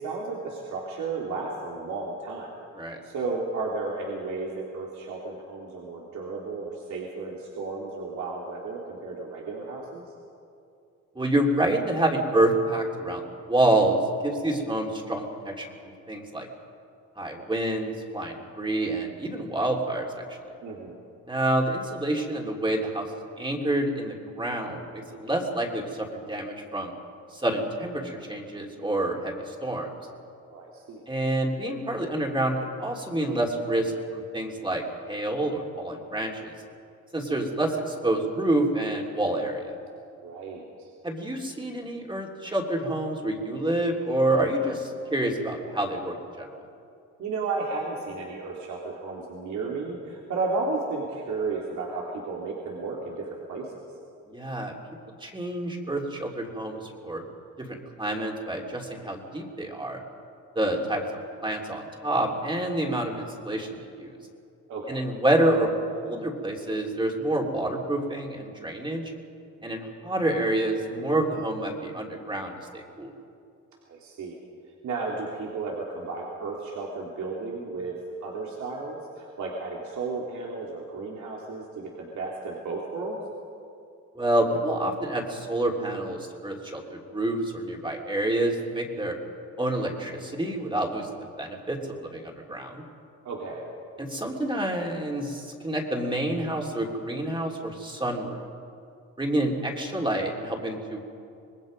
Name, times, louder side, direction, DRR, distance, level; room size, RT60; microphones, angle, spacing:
voice 1, 0.0-2.5 2.8-10.0 20.6-21.0 30.5-31.0 40.2-40.9 47.2-54.0 64.7-65.1 73.9-74.4 74.8-78.0 78.2-83.2 93.2-93.7, right 3 dB, 70° right, -3 dB, 3.1 m, -33 dB
voice 2, 11.1-15.7 16.1-16.5 17.2-20.2 21.3-23.0 23.4-25.9 26.3-26.9 27.3-29.9 31.1-32.5 32.8-36.5 37.1-39.7 41.0-46.5 54.3-54.7 55.2-57.2 57.6-60.0 60.5-61.0 61.4-64.2 64.9-65.7 66.0-69.0 69.6-73.1 84.1-89.1 89.6-92.8 94.0-98.4 99.2-101.0, right 1 dB, 15° right, 0 dB, 3.2 m, -28 dB
26.0 x 20.0 x 5.3 m, 2.5 s
cardioid pair, 90°, 30 cm